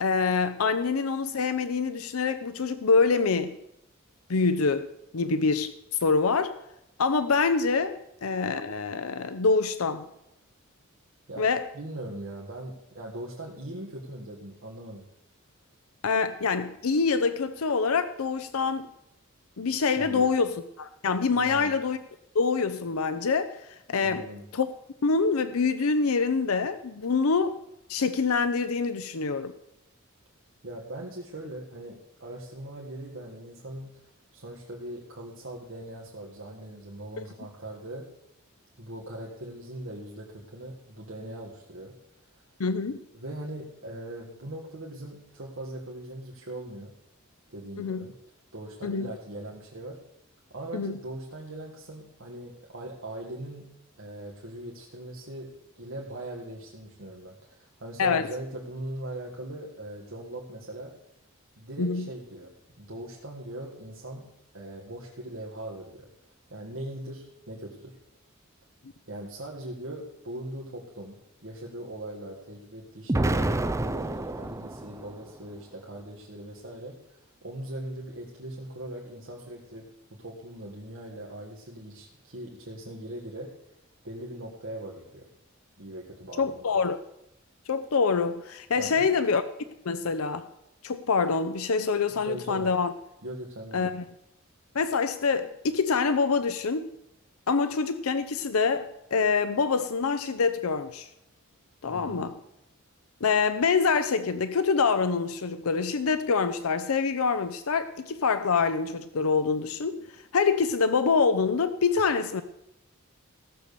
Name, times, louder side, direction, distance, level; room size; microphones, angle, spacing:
voice 1, 0.0-3.6 4.3-5.7 6.0-6.6 7.0-10.1 11.4-11.7 16.0-18.9 19.6-22.0 22.3-23.6 23.9-24.2 24.5-24.7 25.0-27.6 27.9-29.5 37.2-37.3 42.6-43.0 47.8-48.1 48.8-49.1 50.7-51.0 58.0-58.3 61.8-62.1 86.4-87.0 87.7-89.4 89.8-90.5 90.8-92.9 93.7-94.0 94.7-96.9 97.5-101.1 101.8-102.3 103.2-110.0 110.3-112.4, left 4 dB, 85° left, 0.6 m, -25 dB
voice 2, 11.7-15.1 20.0-20.4 21.3-21.8 24.0-24.4 30.6-38.1 38.8-41.9 42.3-42.4 43.1-46.9 47.5-48.1 48.5-50.0 50.5-60.9 61.6-68.0 69.1-83.5 84.0-85.3 85.8-86.7 88.7-89.1 92.3-92.7 93.2-93.9 101.9-102.2, right 1 dB, 65° right, 1.6 m, -40 dB
Explosion, 73.1-75.2, right 1 dB, 15° right, 0.5 m, -28 dB
15.5 x 6.7 x 6.8 m
head